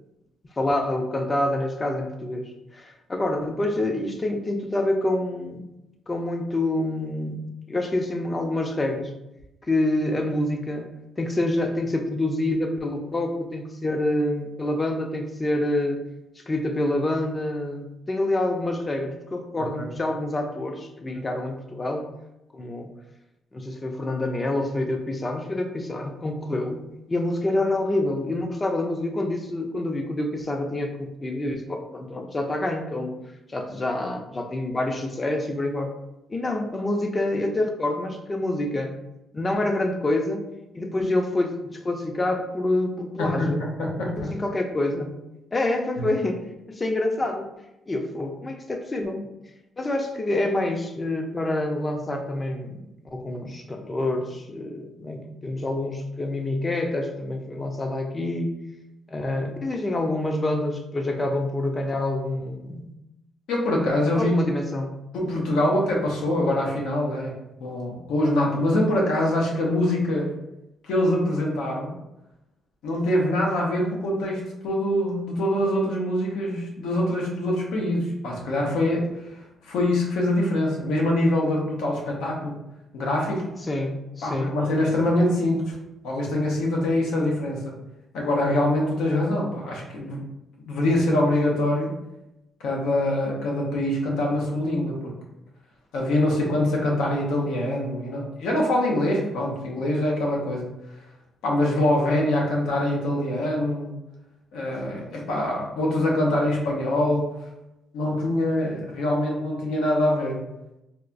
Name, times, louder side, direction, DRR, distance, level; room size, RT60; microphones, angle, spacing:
voice 1, 0.6-5.6 6.1-9.1 9.7-10.9 11.2-16.0 16.5-22.1 22.5-22.9 23.5-33.2 33.5-35.9 36.3-38.9 39.3-40.4 40.7-43.6 44.2-45.2 45.5-46.4 46.7-47.5 47.9-49.3 49.8-58.6 59.1-62.9 64.2-65.0 83.7-84.6, left 1 dB, 25° left, 4 dB, 0.5 m, -27 dB
voice 2, 43.2-44.3 46.0-46.1 63.5-64.4 65.1-70.3 70.8-71.9 72.8-82.6 82.9-83.5 84.2-85.7 86.0-87.6 88.1-90.2 90.6-91.9 92.6-95.1 95.9-100.7 101.4-103.9 104.5-107.3 107.9-110.4, left 1 dB, 90° left, -1 dB, 0.8 m, -24 dB
4.2 x 2.3 x 2.5 m, 0.91 s
cardioid pair, 90°, 0 cm